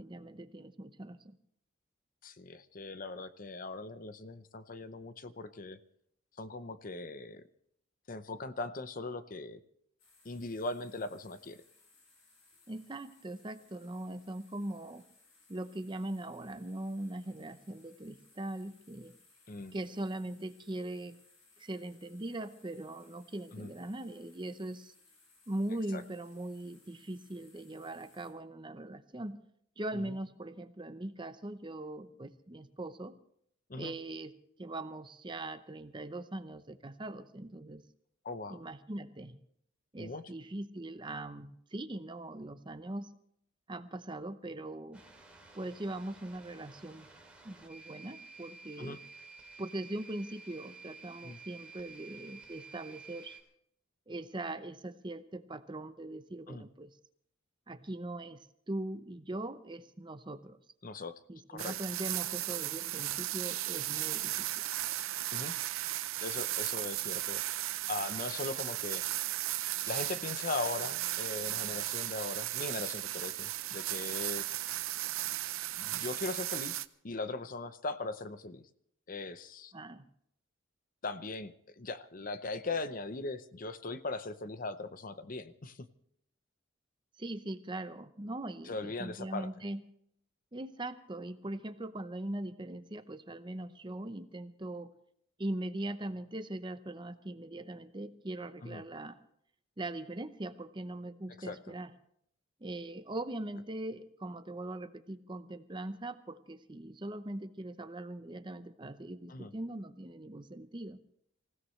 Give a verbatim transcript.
Definitivamente tienes mucha razón. Sí, es que la verdad que ahora las relaciones están fallando mucho porque son como que se enfocan tanto en solo lo que individualmente la persona quiere. Exacto, exacto, ¿no? Son como lo que llaman ahora, ¿no? Una generación de cristal que, Mm, que solamente quiere ser entendida, pero no quiere ujú, entender a nadie. Y eso es muy, exacto. pero muy difícil de llevar a cabo en una relación. Yo al Ujú, menos, por ejemplo, en mi caso, yo, pues mi esposo, ujú. eh, llevamos ya treinta y dos años de casados, entonces, Oh, wow. imagínate, es Mucho. difícil, am, sí, no, los años han pasado, pero pues llevamos una relación muy buena Ujú, porque pues desde un principio tratamos siempre de, de establecer esa, esa cierto patrón de decir, ujú. bueno, pues aquí no es tú y yo, es nosotros. Nosotros, Y si no correcto. aprendemos eso desde un principio, es muy difícil. Ujú. Eso, eso es cierto. Ah, no es solo como que la gente piensa ahora, eh, la generación de ahora, mi generación, que quiero decir, de que es yo quiero ser feliz y la otra persona está para hacerme feliz. Es Ah, también, ya, la que hay que añadir es yo estoy para hacer feliz a la otra persona también. sí, sí, claro, no, Se y olvidan de esa parte. definitivamente, exacto. Y por ejemplo, cuando hay una diferencia, pues al menos yo intento inmediatamente, soy de las personas que inmediatamente quiero Ujú, arreglar la, la diferencia porque no me gusta exacto. esperar. Eh, obviamente, como te vuelvo a repetir, con templanza, porque si solamente quieres hablarlo inmediatamente para seguir Ujú, discutiendo, no tiene ningún sentido.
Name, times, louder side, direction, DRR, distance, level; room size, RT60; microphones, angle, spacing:
voice 1, 0.0-1.4 12.7-15.0 15.5-19.1 19.7-21.2 21.6-24.9 25.5-29.4 29.8-33.1 33.8-34.3 34.6-37.8 38.5-39.4 39.9-43.1 43.7-45.0 45.5-47.1 47.4-49.0 49.6-53.4 54.1-56.9 57.7-58.4 58.7-60.6 61.3-64.5 79.7-80.0 87.2-89.8 90.5-94.9 95.4-99.2 99.8-101.9 102.6-111.0, right 1 dB, 20° right, 11 dB, 0.7 m, -41 dB
voice 2, 2.2-5.8 6.4-7.4 8.1-9.6 10.2-11.6 19.5-19.8 23.5-23.7 25.9-26.0 29.9-30.2 33.7-33.9 38.2-38.6 40.0-40.2 48.8-49.0 51.2-51.4 56.5-56.6 60.8-61.1 61.5-61.7 65.3-65.5 66.2-67.4 67.9-69.0 69.9-74.5 75.8-78.6 79.1-79.7 81.0-85.9 88.6-89.5 98.6-98.8 101.4-101.6 109.3-109.5, left 3 dB, 40° left, 12 dB, 0.7 m, -39 dB
sound 1, 10.0-28.3, left 3 dB, 70° left, 6.7 m, -65 dB
AT&T Cordless Phone receive Call call dropped AM Radio, 44.9-53.4, right 4 dB, 5° right, 2.6 m, -52 dB
sound 2, 61.6-76.9, right 15 dB, 75° right, 0.6 m, -36 dB
26.0 x 16.0 x 3.2 m, 0.70 s
head